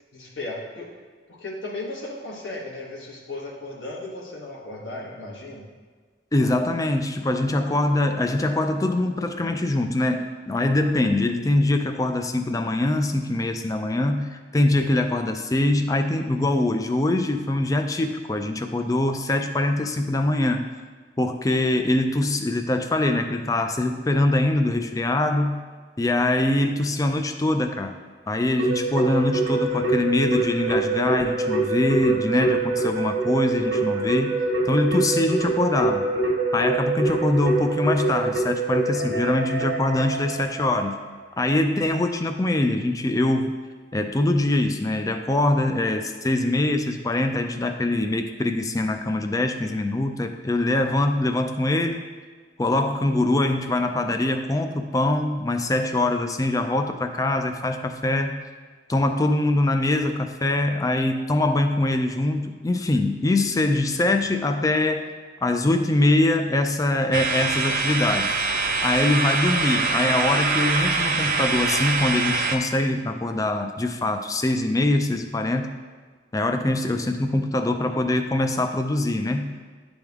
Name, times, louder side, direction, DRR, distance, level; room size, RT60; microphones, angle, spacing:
voice 1, 0.1-0.9 1.3-5.7, left 2 dB, 75° left, -2 dB, 1.3 m, -35 dB
voice 2, 6.3-20.7 21.2-25.6 26.0-28.0 28.3-34.4 34.7-36.1 36.5-41.0 41.4-43.5 43.9-52.0 52.6-58.4 58.9-65.0 65.4-68.4 68.8-75.7 76.3-79.7, left 2 dB, 20° left, 6 dB, 0.4 m, -23 dB
Keyboard (musical), 28.6-41.0, right 2 dB, 75° right, 1.2 m, -25 dB
sound 1, 67.1-72.6, right 3 dB, 50° right, 0.5 m, -24 dB
10.5 x 3.6 x 3.5 m, 1.5 s
head